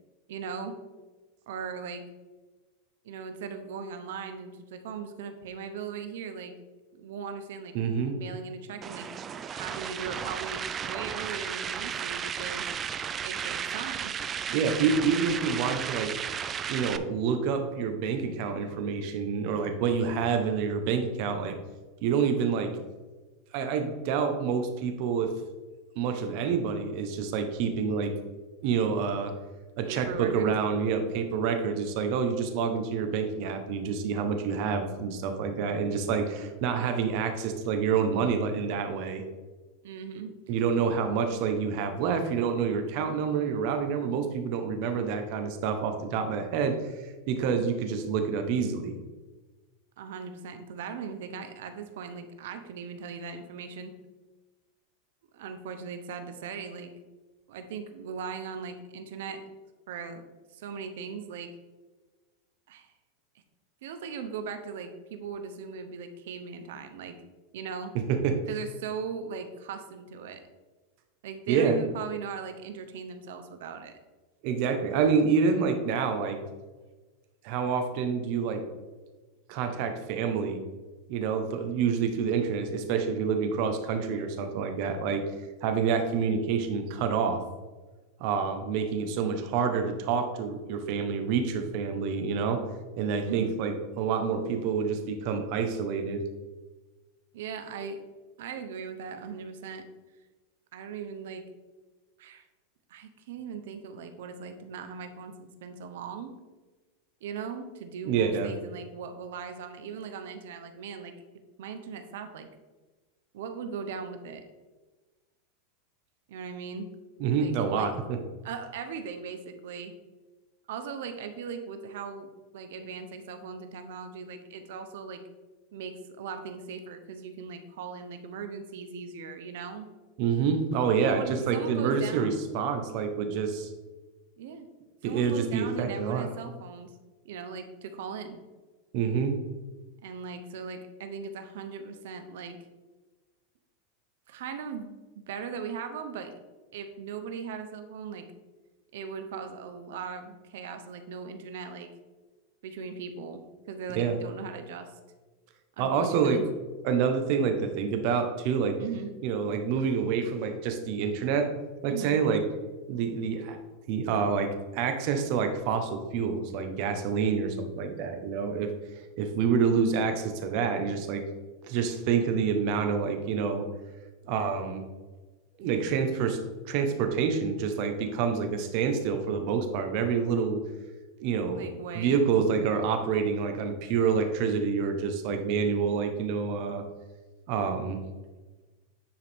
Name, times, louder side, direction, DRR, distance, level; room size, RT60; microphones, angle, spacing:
voice 1, 0.3-0.8 1.5-2.0 3.0-6.5 6.9-7.7 8.1-9.1 9.5-12.7 13.2-14.1 29.9-30.5 39.8-40.5 50.0-53.9 55.3-56.9 57.5-59.4 59.9-60.2 60.5-61.5 62.7-62.9 63.8-67.2 67.5-67.9 68.5-70.4 71.2-74.0 93.3-93.6 97.3-98.0 98.4-99.8 100.7-101.4 102.2-102.4 102.9-106.3 107.2-111.1 111.6-112.5 113.3-114.4 116.3-116.9 117.4-117.9 118.4-119.9 120.7-125.2 125.7-129.9 131.1-132.4 134.4-134.7 135.0-136.9 137.2-138.4 140.0-142.6 144.3-146.3 146.7-148.3 148.9-151.9 152.6-153.4 153.7-154.9 155.8-156.4 158.8-159.1 161.9-162.2 181.5-182.2, right 6 dB, 75° right, 8 dB, 0.9 m, -39 dB
voice 2, 7.7-8.1 14.5-16.1 16.7-21.6 22.0-22.7 23.5-25.3 25.9-28.1 28.6-29.3 29.8-39.2 40.5-46.8 47.3-48.9 68.1-68.3 71.5-71.8 74.4-76.4 77.4-78.6 79.5-80.6 81.1-85.2 85.6-87.4 88.2-92.6 93.0-96.2 108.0-108.5 117.2-118.2 130.2-133.7 135.0-136.3 138.9-139.3 153.9-154.2 155.8-156.4 156.8-158.8 159.2-161.5 161.8-162.4 162.9-163.6 163.9-168.7 169.2-171.2 171.7-173.6 174.3-174.8 175.6-176.4 176.7-180.6 181.2-186.8 187.5-188.0, right 6 dB, 55° right, 6 dB, 1.1 m, -27 dB
sound 1, 8.8-17.0, right 8 dB, 25° right, 0.4 m, -34 dB
9.6 x 4.8 x 3.6 m, 1.2 s
supercardioid pair, 140°, 0 cm